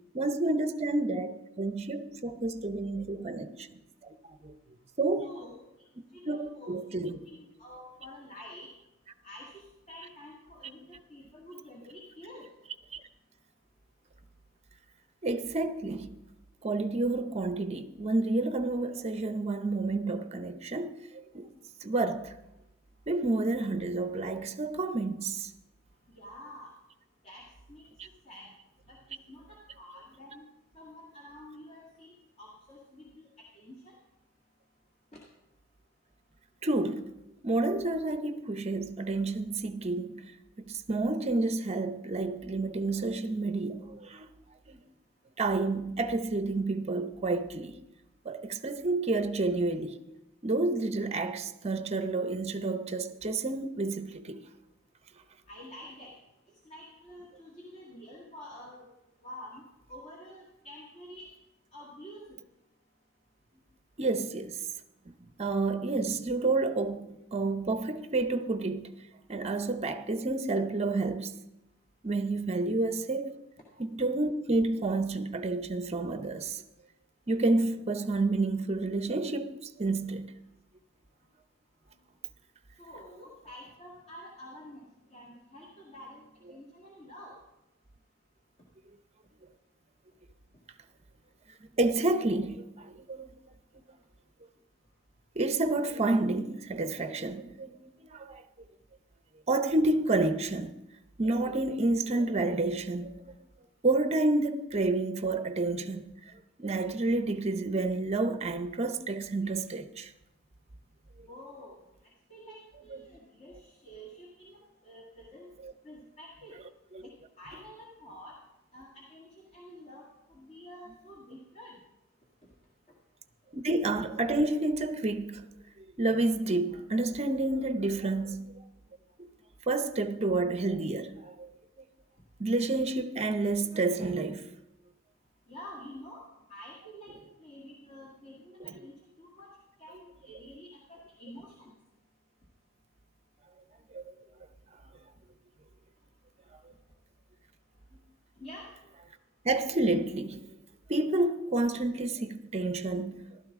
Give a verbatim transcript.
Once we understand that, friendship focus to meaningful connections. So, look closely. For a night, I should spend time for, with the people who genuinely care. Exactly. Quality over quantity. One real conversation, one moment of connection is worth way more than hundreds of likes or comments. Yeah, that makes a sense. But it's not a hard when someone around you are seems obsessed with your attention. True, modern society pushes attention seeking, but small changes help, like limiting social media time, appreciating people quietly, or expressing care genuinely. Those little acts nurture love instead of just chasing visibility. I like that. It's like uh, choosing a real wa- uh, warmth over a temporary abuse. Yes, yes. Uh, yes, you told a, a perfect way to put it. And also, practicing self love helps. When you value yourself, you don't need constant attention from others. You can focus on meaningful relationships instead. So, self love or awareness can help to balance attention and love. Exactly. It's about finding satisfaction, authentic connection, not in instant validation. Over time, the craving for attention naturally decreases when love and trust take center stage. Whoa, that's feel like uh, you're sh- shifting a uh, present perspective. Like I never thought uh, attention and love could be uh, so different. They are attention is a quick, love is deep. Understanding the difference, first step toward healthier relationship and less stress in life. Yeah, you know, I feel like a craving, uh, craving the attention too much can really affect emotions. Yeah, Absolutely. People who constantly seek attention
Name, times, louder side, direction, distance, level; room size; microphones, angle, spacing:
voice 1, 0.1-3.7 4.4-4.6 5.0-5.3 6.2-7.1 15.2-16.2 16.6-21.5 21.8-22.3 23.1-25.5 36.6-37.1 37.4-40.3 40.7-44.3 44.7-44.8 45.4-47.7 48.2-50.0 50.4-54.4 64.0-64.6 65.4-68.9 69.3-71.3 72.0-73.3 73.8-76.6 77.3-80.3 91.8-93.3 95.4-97.7 98.1-98.4 99.5-100.7 101.2-103.3 103.8-106.2 106.6-110.1 123.5-125.5 126.0-128.6 129.2-129.3 129.7-131.5 132.4-134.5 138.6-138.8 143.9-144.0 149.4-150.5 150.9-153.3, right 2 dB, 30° right, 0.7 m, -29 dB
voice 2, 5.2-5.6 6.1-8.7 9.2-12.5 26.1-26.7 27.2-27.8 28.3-28.5 28.9-29.0 29.3-30.4 30.7-32.1 32.4-33.9 35.1-35.2 55.5-56.1 56.7-58.9 59.2-59.6 59.9-61.3 61.7-62.4 82.8-84.9 85.1-87.4 111.3-111.7 112.3-115.5 115.8-116.6 117.0-117.1 117.4-118.4 118.7-121.8 135.5-136.2 136.5-137.1 137.4-139.5 139.8-141.7 148.4-148.7, left 1 dB, 30° left, 1.9 m, -48 dB
15.0 x 12.5 x 3.6 m
head